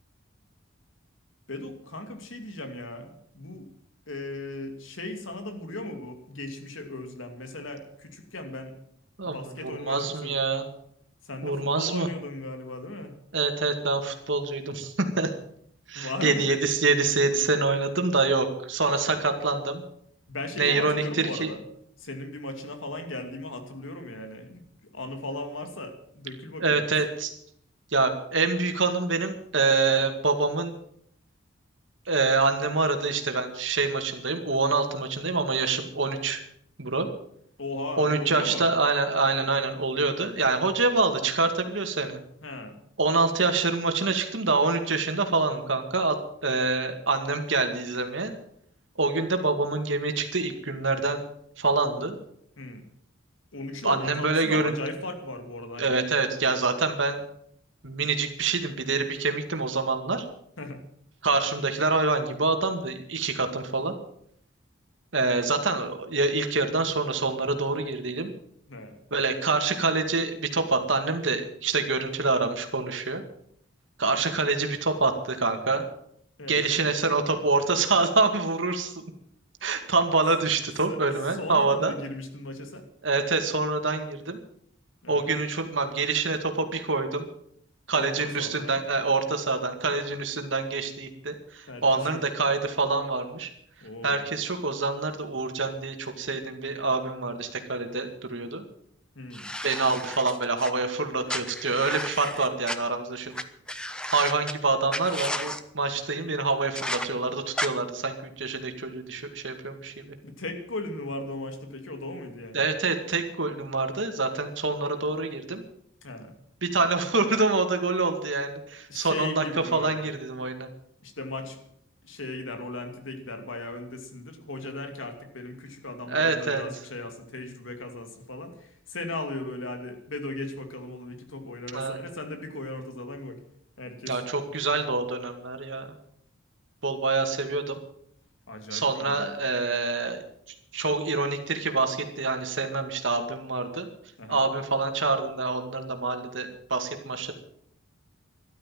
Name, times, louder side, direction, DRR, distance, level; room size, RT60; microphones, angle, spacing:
voice 1, 1.5-3.6 4.1-8.7 9.2-10.4 11.2-13.1 15.9-16.6 20.3-21.6 22.0-24.6 24.9-26.8 37.6-38.7 42.4-42.8 52.6-52.9 53.5-55.9 60.6-60.8 68.7-69.0 76.4-76.8 80.9-81.1 81.4-82.9 85.0-85.3 87.9-88.8 91.7-92.2 93.8-94.2 99.1-99.5 110.4-112.7 116.0-116.3 118.9-120.1 121.0-121.6 122.0-133.4 133.8-134.3 138.5-139.3 144.2-144.4, left 2 dB, 90° left, 6 dB, 2.7 m, -37 dB
voice 2, 9.2-10.7 11.4-12.1 13.3-15.3 15.9-19.8 20.6-21.5 26.6-27.3 27.9-30.7 32.1-36.4 36.8-37.1 38.0-42.2 43.0-48.3 49.0-51.2 51.6-52.2 53.8-54.7 55.8-57.2 57.8-60.3 61.2-63.9 65.1-68.3 69.1-73.2 74.0-75.9 76.5-79.0 79.6-81.9 83.0-84.4 85.1-87.3 87.9-93.5 94.0-98.6 99.6-103.4 104.1-110.0 112.5-115.6 116.6-119.4 119.7-120.7 126.1-126.6 131.7-132.0 134.1-135.9 136.8-137.8 138.7-140.2 140.7-143.9 144.3-147.3, right 3 dB, 70° right, 6 dB, 2.2 m, -26 dB
sound 1, 99.3-100.7 101.3-102.8 103.3-103.4 103.7-104.5 104.9-105.6 106.8-107.1 107.6-107.7, left 1 dB, 5° left, 0.9 m, -33 dB
13.0 x 12.0 x 7.6 m, 0.68 s
head